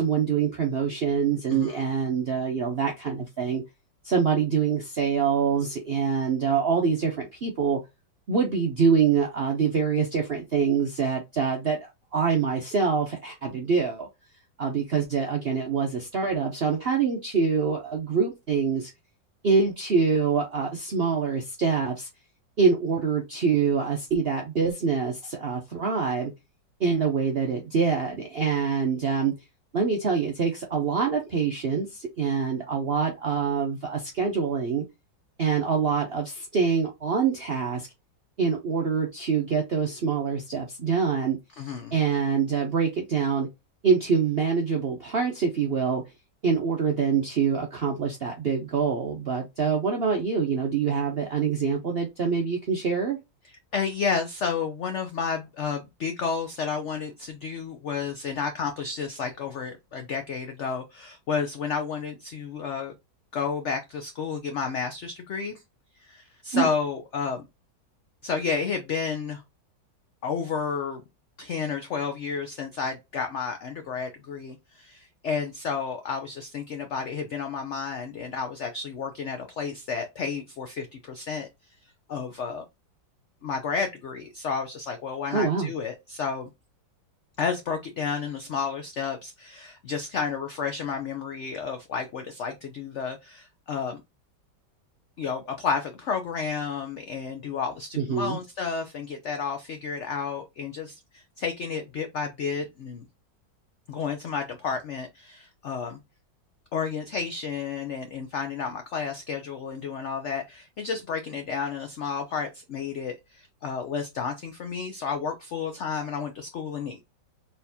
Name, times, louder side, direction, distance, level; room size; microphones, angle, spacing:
voice 1, 0.0-3.6 4.0-7.8 8.3-14.1 14.6-18.9 19.4-22.1 22.6-26.3 26.8-29.3 29.7-34.8 35.4-37.9 38.4-41.4 41.9-43.5 43.8-46.0 46.4-53.2 66.5-66.7 85.3-85.7 97.9-98.4, right 6 dB, 70° right, 0.5 m, -25 dB
voice 2, 1.5-1.8 41.6-42.0 53.5-62.9 63.3-65.5 66.0-67.5 68.2-69.4 70.2-71.0 71.4-81.5 82.1-82.6 83.4-86.5 87.4-94.0 95.2-103.0 103.9-106.0 106.7-117.0, left 5 dB, 80° left, 0.6 m, -31 dB
4.3 x 3.5 x 2.7 m
omnidirectional pair, 2.0 m